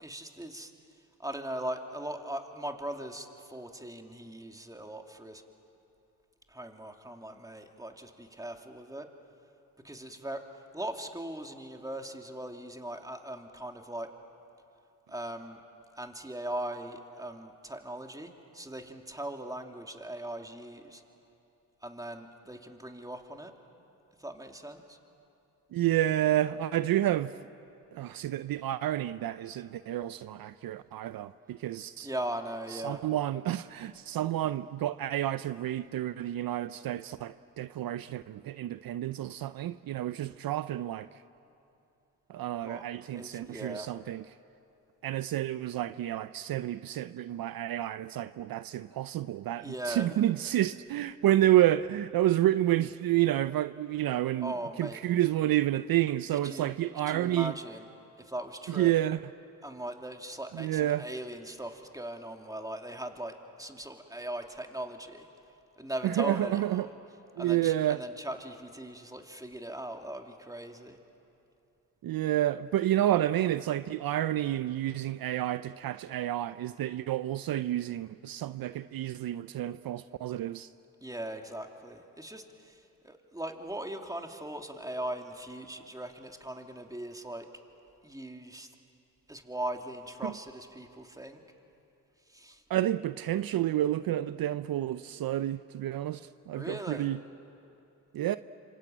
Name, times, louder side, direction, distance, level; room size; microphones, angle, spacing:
voice 1, 0.0-0.7 1.2-5.4 6.5-9.1 9.8-10.4 10.7-14.1 15.1-15.6 16.0-21.0 21.8-23.5 24.2-25.0 32.0-33.0 42.6-42.8 43.1-43.9 49.6-50.2 54.4-55.0 56.4-56.7 57.0-57.9 58.2-59.0 59.6-65.3 65.8-71.0 81.0-87.5 88.0-88.7 89.3-91.4 92.3-92.6 96.5-97.1, right 1 dB, 10° right, 2.9 m, -39 dB
voice 2, 25.7-27.4 27.9-32.1 32.7-41.2 42.3-44.3 45.0-54.5 54.8-57.5 58.7-59.2 60.5-61.0 66.0-66.9 67.4-68.0 72.0-80.7 90.2-90.3 92.7-97.2 98.1-98.4, right 13 dB, 65° right, 0.6 m, -29 dB
26.5 x 24.5 x 8.9 m
supercardioid pair, 55°, 38 cm